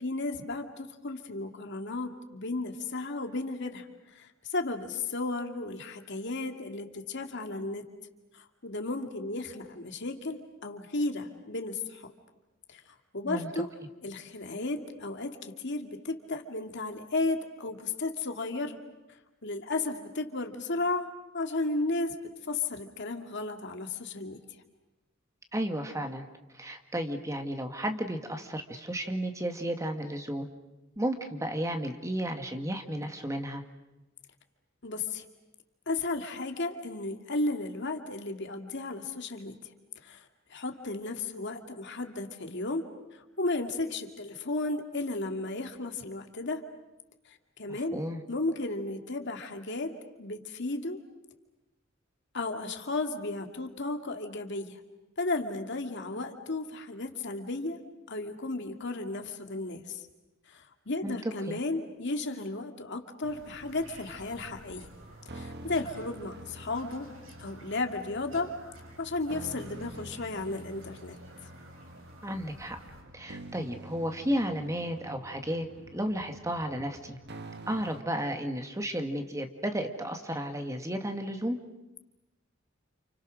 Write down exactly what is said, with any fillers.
في ناس بقى بتدخل في مقارنات بين نفسها وبين غيرها بسبب الصور والحكايات اللي بتتشاف على النت، وده ممكن يخلق مشاكل أو غيرة بين الصحاب. وبرضه منطقي. الخناقات أوقات كتير بتبدأ من تعليقات أو بوستات صغيرة، وللأسف بتكبر بسرعة عشان الناس بتفسر الكلام غلط على السوشيال ميديا. أيوه فعلًا. طيب يعني لو حد بيتأثّر بالسوشيال ميديا زيادة عن اللزوم، ممكن بقى يعمل إيه علشان يحمي نَفْسه منها؟ بصي، أسهل حاجة إنه يقلل الوقت اللي بيقضيه على السوشيال ميديا، يحط لنفسه وقت محدد في اليوم وما يمسكش التليفون إلا لما يخلص الوقت ده. كمان مفهوم. ممكن إنه يتابع حاجات بتفيده أو أشخاص بيعطوه طاقة إيجابية بدل ما يضيع وقته في حاجات سلبية أو يكون بيقارن نفسه بالناس. يقدر منطقي. كمان يشغل وقته أكتر بحاجات في الحياة الحقيقية زي الخروج مع أصحابه أو لعب الرياضة عشان يفصل دماغه شوية عن الإنترنت. عندِك حق. طيب هو في علامات أو حاجات لو لاحظتها على نَفْسي، أعرف بقى إن السوشيال ميديا بدأت تأثّر عليّا زيادة عن اللزوم؟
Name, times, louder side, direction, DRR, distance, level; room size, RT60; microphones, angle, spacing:
voice 1, 0.0-7.9 8.3-12.1 12.7-12.8 13.1-13.7 14.0-18.8 19.4-22.1 22.4-24.4 34.8-35.2 35.9-39.7 40.0-42.9 43.1-46.6 47.3-48.0 48.3-49.9 50.2-51.0 52.3-54.8 55.2-57.8 58.1-60.0 60.5-64.9 65.3-67.1 67.4-68.5 69.0-71.2, left 2 dB, 60° left, 4 dB, 2.4 m, -34 dB
voice 2, 25.5-26.3 26.5-30.5 31.0-33.6 47.9-48.2 61.0-61.2 61.5-61.6 72.2-72.8 73.1-75.7 75.9-77.2 77.7-81.6, equal, 15° right, 5 dB, 1.9 m, -33 dB
sound 1, 63.2-78.0, right 1 dB, 55° right, 1.8 m, -48 dB
Bird vocalization bird call bird song, 63.2-73.0, right 1 dB, 80° right, 8.0 m, -54 dB
29.5 x 29.0 x 6.4 m, 1.0 s
head